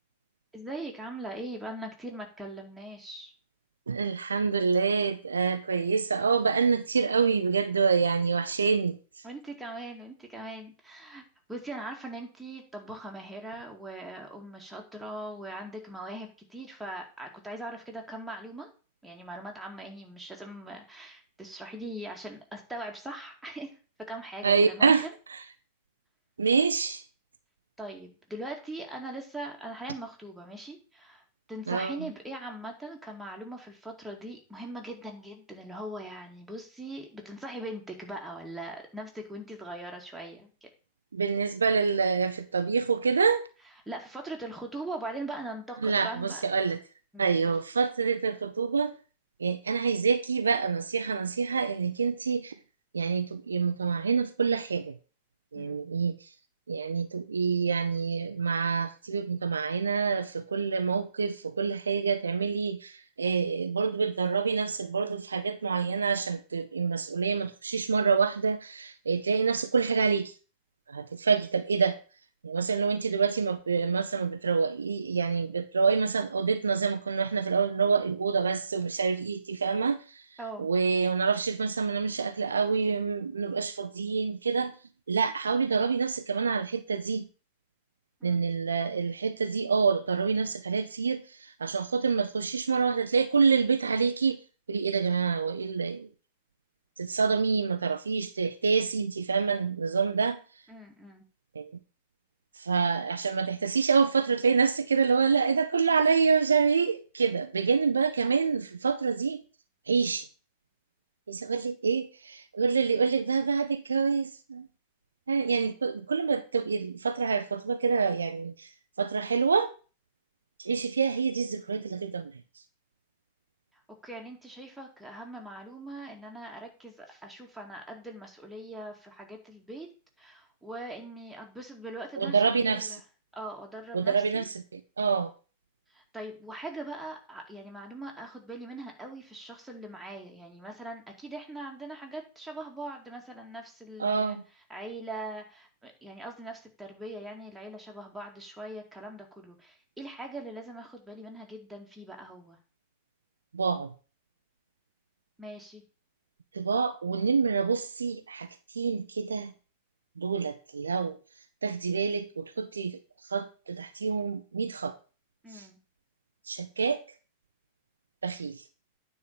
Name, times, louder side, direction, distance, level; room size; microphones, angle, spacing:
voice 1, 0.5-3.3 9.2-11.2 11.5-18.7 19.0-23.7 24.1-25.1 27.8-40.7 43.9-46.4 47.1-47.6 55.5-55.9 80.4-80.7 88.2-88.5 100.7-101.2 123.7-129.9 130.2-133.0 133.3-134.5 135.9-144.4 144.7-152.6 155.4-155.8 165.4-165.8, right 1 dB, 5° right, 2.2 m, -41 dB
voice 2, 3.9-9.0 24.4-25.0 26.4-27.0 31.7-31.9 41.1-43.4 45.8-46.8 47.2-48.9 49.4-52.5 52.9-54.9 55.5-56.2 56.7-70.3 70.9-72.0 72.4-80.2 80.6-84.7 85.1-87.3 88.2-94.4 94.7-96.1 97.0-100.4 101.5-101.7 102.6-109.4 109.9-110.3 111.3-114.7 115.3-118.7 119.0-119.7 120.6-122.3 132.2-132.9 133.9-135.3 144.0-144.4 153.5-153.9 156.5-158.5 158.7-159.5 160.2-161.2 161.6-163.0 163.3-164.9 165.5-165.6 166.5-167.0 168.2-168.6, right 5 dB, 75° right, 0.6 m, -27 dB
9.5 x 3.9 x 6.8 m
figure-of-eight pair, 90°, 0 cm